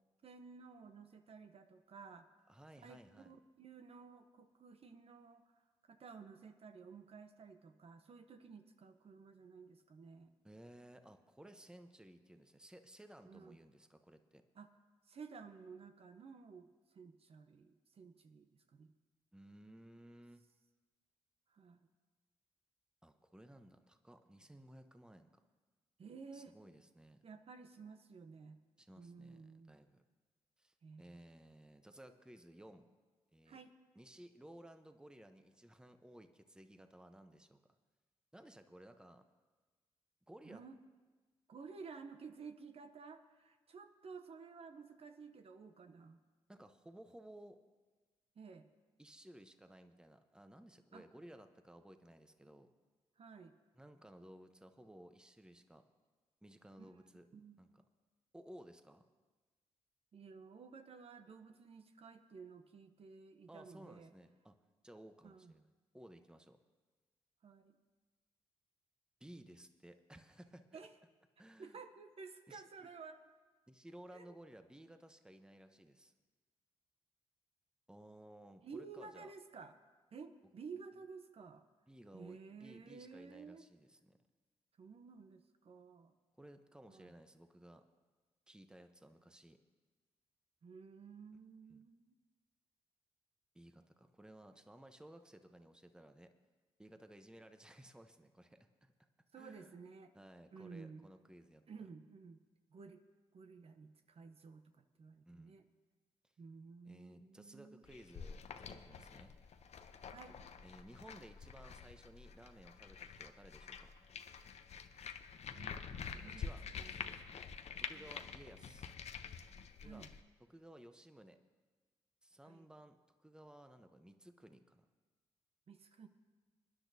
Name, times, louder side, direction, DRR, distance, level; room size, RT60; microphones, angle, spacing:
voice 1, 0.2-2.3 2.8-5.5 5.8-10.3 13.3-13.6 14.5-14.7 15.1-16.7 16.9-18.9 21.5-21.9 26.0-26.5 27.2-28.6 29.0-29.8 30.8-31.2 33.5-33.7 40.4-40.8 41.5-46.2 48.4-48.7 50.9-51.1 53.2-53.6 56.8-57.6 60.1-64.1 65.2-65.5 67.4-67.8 70.7-71.0 71.6-73.2 74.1-74.4 78.6-79.7 80.1-81.7 82.1-83.6 84.8-86.2 86.9-87.1 90.6-92.2 99.3-100.1 100.5-101.1 101.7-102.4 102.7-103.0 103.3-105.7 106.4-107.8 110.0-110.4 115.5-115.8 116.1-117.2 117.9-118.1 119.8-120.1 122.4-122.7 125.7-126.1, right 5 dB, 55° right, 8 dB, 0.7 m, -54 dB
voice 2, 2.5-3.3 10.4-14.4 19.3-20.4 23.0-25.4 26.3-27.2 28.8-30.0 30.6-32.8 33.3-33.6 34.0-37.8 38.3-39.2 40.3-40.6 46.5-47.6 49.0-52.7 53.7-55.8 56.4-57.3 57.6-57.7 58.3-59.1 63.5-64.6 64.8-66.6 69.2-70.8 71.4-71.8 72.5-72.6 73.7-76.1 77.9-79.3 81.9-84.2 86.4-87.8 88.5-89.6 91.7-91.8 93.5-96.3 96.8-98.9 99.4-99.8 100.1-101.9 105.2-105.6 106.8-109.3 110.6-113.9 116.1-116.7 117.8-118.9 119.8-120.1 120.5-121.4 122.2-124.8, right 1 dB, 5° right, 8 dB, 0.8 m, -57 dB
sound 1, 107.8-120.2, left 6 dB, 65° left, 0.7 m, -48 dB
24.0 x 10.0 x 2.7 m, 1.3 s
supercardioid pair, 55°, 12 cm